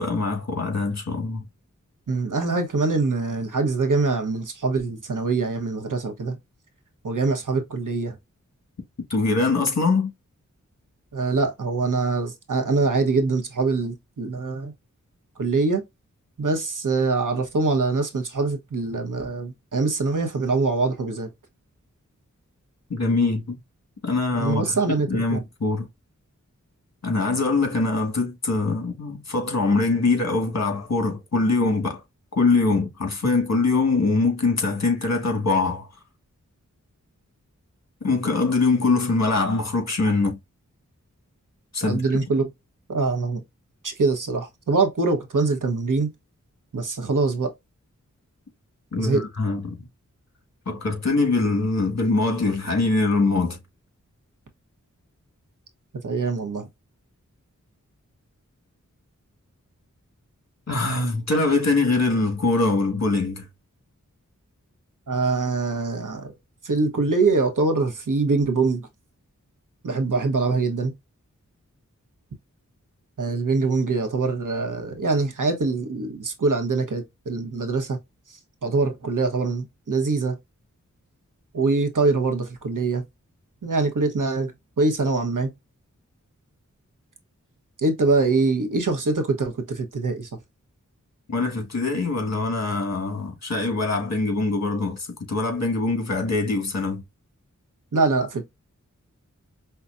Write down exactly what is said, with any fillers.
بقى معاكم بعدها إن شاء الله. مم، احلى حاجه كمان ان الحجز ده جامع من صحاب الثانويه ايام المدرسه وكده، وجامع صحاب الكليه. انتوا جيران أصلا؟ آه لا، هو انا انا عادي جدا صحاب ال- الكليه، بس آه عرفتهم على ناس من صحابي في ال- ايام الثانويه، فبيلعبوا مع بعض حجوزات. جميل. أنا ما بص على بحب نتورك أيام يعني. الكورة. أنا عايز أقول لك أنا قضيت آه، فترة عمرية كبيرة أوي بلعب كورة كل يوم بقى، كل يوم حرفيا كل يوم، وممكن ساعتين تلاتة أربعة. ممكن أقضي اليوم كله في الملعب مخرجش منه. بقضي اليوم صدق. كله. اه انا مش كده الصراحه، كنت بلعب كوره وكنت بنزل تمرين، بس خلاص بقى زهقت. فكرتني بال... بالماضي والحنين للماضي. كانت ايام والله. بتلعب ايه تاني غير الكورة والبولينج؟ آه في الكليه يعتبر في بينج بونج، بحب بحب العبها جدا. آه، البينج بونج يعتبر آه، يعني حياة ال- السكول عندنا كانت المدرسة، يعتبر الكلية يعتبر لذيذة، وطايرة برضه في الكلية، يعني كليتنا كويسة نوعا ما. انت بقى ايه ايه شخصيتك كنت كنت في ابتدائي صح؟ وانا في ابتدائي ولا وانا شقي وبلعب بينج بونج برضه؟ بس كنت بلعب بينج بونج في اعدادي وثانوي. لا لا لا في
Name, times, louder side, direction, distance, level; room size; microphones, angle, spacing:
voice 1, 0.0-1.4 9.1-10.1 22.9-23.6 24.0-25.9 27.0-32.0 32.3-35.9 38.0-40.4 41.7-42.2 48.9-49.9 50.7-53.6 60.7-63.5 91.3-97.0, left 3 dB, 60° left, 1.5 m, -23 dB
voice 2, 2.1-6.4 7.0-8.2 11.1-14.7 15.4-15.8 16.4-21.3 24.3-25.4 41.8-42.5 42.9-43.4 43.8-46.1 46.7-47.5 49.0-49.2 56.0-56.7 65.1-66.3 66.6-68.9 69.8-70.9 73.2-78.0 78.6-80.4 81.5-83.0 83.6-85.5 87.8-90.3 97.9-98.5, right 3 dB, 80° right, 1.1 m, -24 dB
5.6 x 2.3 x 2.5 m
wide cardioid pair, 70°, 31 cm